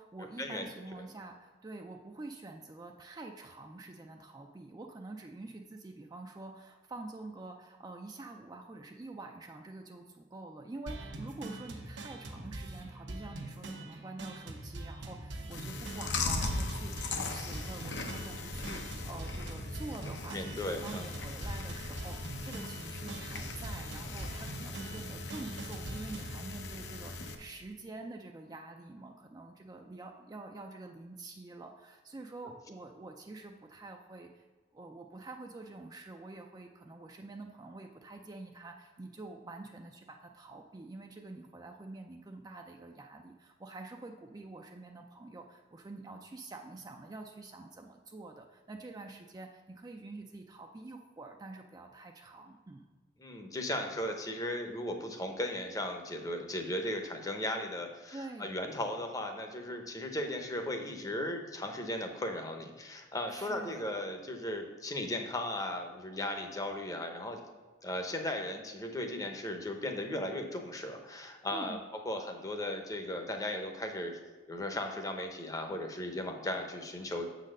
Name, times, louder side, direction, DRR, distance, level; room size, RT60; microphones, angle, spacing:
voice 1, 0.0-34.4 34.7-52.8 58.1-58.6 63.3-63.9 71.5-71.8, right 2 dB, 20° right, 3 dB, 0.3 m, -47 dB
sound 1, 10.9-26.4, right 2 dB, 85° right, 0.9 m, -44 dB
Chewing mastication, 15.5-27.3, left 3 dB, 75° left, 0.8 m, -39 dB
voice 2, 20.3-21.1 53.2-67.4 67.8-71.8 72.1-74.2 74.5-77.3, left 1 dB, 20° left, 4 dB, 0.7 m, -36 dB
7.2 x 4.0 x 6.3 m, 1.3 s
head